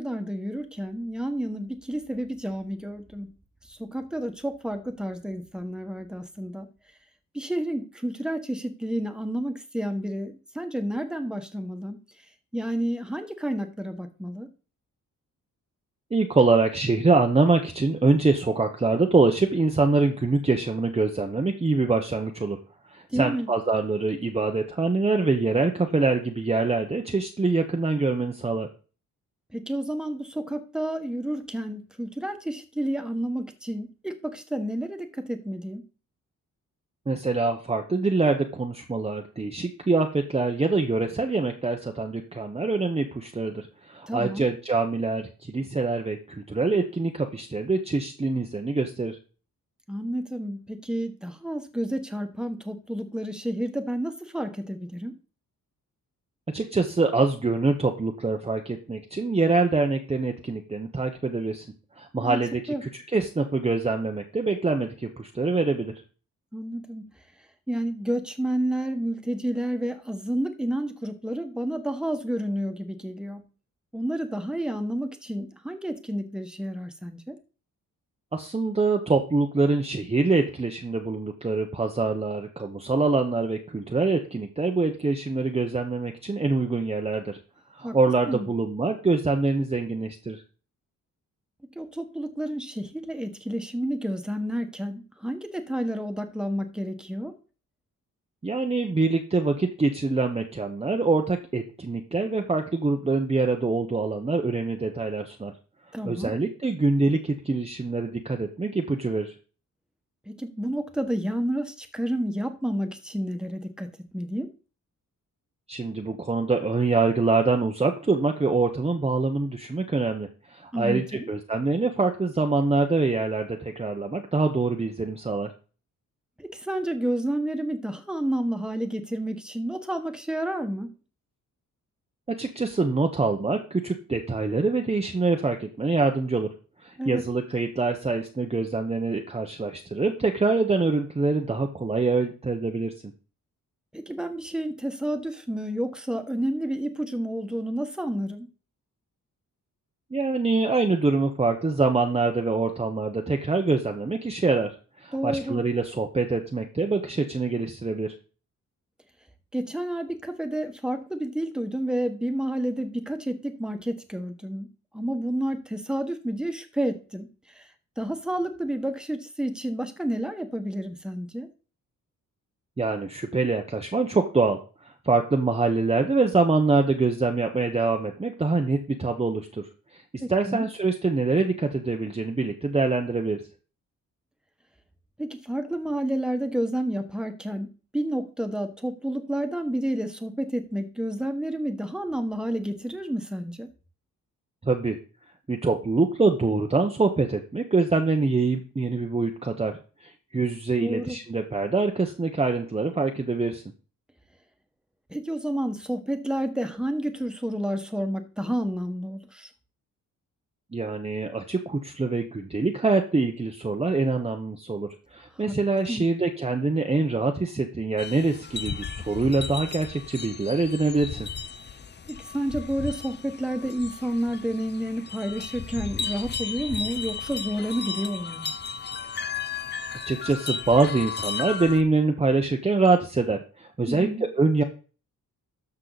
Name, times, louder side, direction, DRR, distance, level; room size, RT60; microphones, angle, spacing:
voice 1, 0.0-3.4 3.7-6.7 7.3-12.0 12.5-14.5 23.1-23.5 29.5-35.9 44.1-44.5 49.9-55.1 62.2-62.4 62.7-62.8 66.5-67.1 67.7-73.5 73.9-77.4 87.8-88.0 88.2-88.5 91.7-97.3 105.9-106.3 110.2-114.5 120.7-121.3 126.4-130.9 137.0-137.2 143.9-148.5 155.1-155.6 159.5-167.7 168.0-171.5 180.2-180.7 185.2-193.7 200.8-201.2 205.1-209.5 215.5-215.6 215.9-216.1 222.1-228.5 233.9-234.2, right 1 dB, ahead, 6 dB, 1.4 m, -30 dB
voice 2, 16.1-22.6 22.9-28.7 37.1-49.2 56.5-61.7 62.0-65.9 78.3-87.4 87.7-90.4 98.4-105.5 106.0-109.3 115.7-125.5 132.3-136.5 136.8-142.9 150.1-158.1 172.8-179.6 179.9-183.4 194.6-195.0 195.5-199.8 200.0-203.6 210.7-221.3 230.1-234.6, right 3 dB, 20° right, 4 dB, 1.0 m, -25 dB
morning birds and windchimes, 218.0-231.8, left 6 dB, 30° left, 0.7 m, -35 dB
12.5 x 6.4 x 4.1 m, 0.36 s
wide cardioid pair, 120°, 34 cm